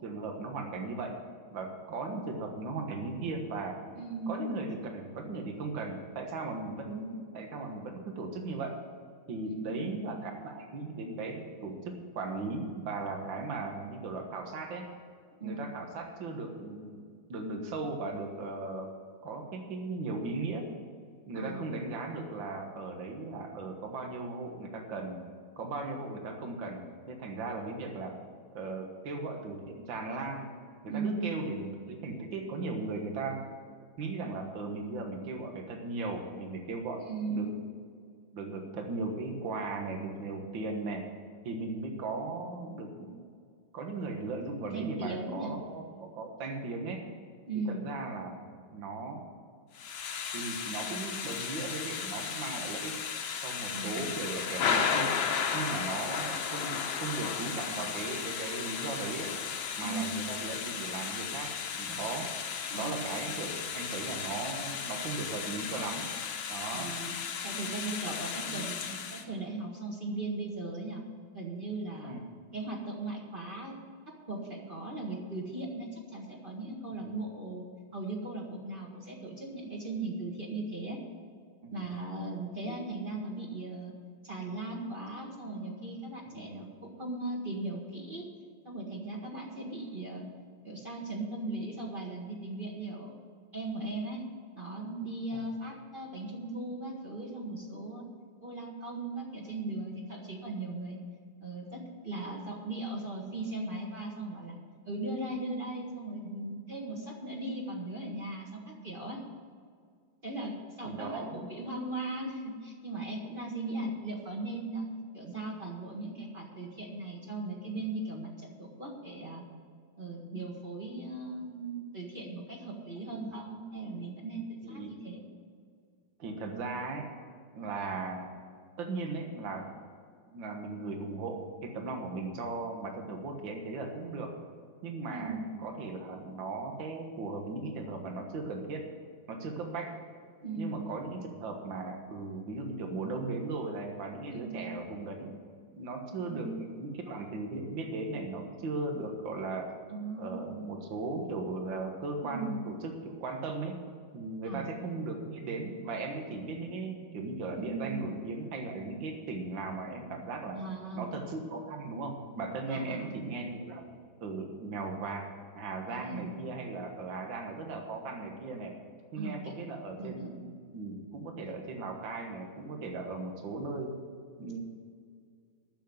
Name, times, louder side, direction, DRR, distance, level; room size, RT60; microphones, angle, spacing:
voice 1, 0.0-1.2 1.5-3.8 4.3-8.8 9.3-14.9 15.4-17.0 17.3-18.9 19.2-20.7 21.3-25.2 25.6-28.2 28.5-30.5 30.8-33.4 34.0-37.5 38.3-41.1 41.4-43.2 43.7-47.0 47.5-48.4 48.7-49.2 50.3-52.9 53.4-55.1 55.5-59.3 59.8-62.3 62.8-66.1 66.5-66.9 68.1-68.2 68.5-69.0 72.0-72.2 77.0-77.1 81.6-81.7 82.7-82.8 86.3-86.5 110.9-111.5 123.1-123.3 124.6-124.9 126.2-127.1 127.5-128.3 128.8-129.7 130.3-134.3 134.8-138.9 139.3-139.9 140.6-145.3 145.7-149.7 150.2-153.8 154.1-160.6 160.9-163.9 164.2-165.3 165.5-168.7 169.1-170.4 170.7-174.0 174.4-174.6, right 3 dB, 65° right, 3 dB, 2.1 m, -37 dB
voice 2, 4.0-4.4 9.4-10.0 15.4-15.7 21.3-21.6 30.9-31.5 37.1-37.5 44.7-45.6 47.5-47.8 53.7-54.1 59.8-60.3 62.7-63.1 66.7-67.2 67.4-68.8 69.1-71.0 71.3-72.2 72.5-73.8 74.1-77.6 77.9-81.0 81.7-83.9 84.2-88.3 88.6-90.2 90.6-93.1 93.5-94.2 94.5-98.1 98.4-101.0 101.4-104.6 104.8-109.2 110.2-114.9 115.1-119.4 120.0-125.2 135.1-135.6 140.4-140.9 144.3-144.6 146.2-146.5 149.9-150.7 152.2-152.7 154.4-154.7 157.5-158.1 160.6-161.1 162.7-163.1 165.9-166.4 169.2-169.5 170.0-170.4, right 2 dB, 25° right, -2 dB, 1.7 m, -38 dB
Thunder / Rain, 49.8-69.2, left 6 dB, 70° left, 1.6 m, -35 dB
9.9 x 7.3 x 9.3 m, 2.1 s
omnidirectional pair, 2.3 m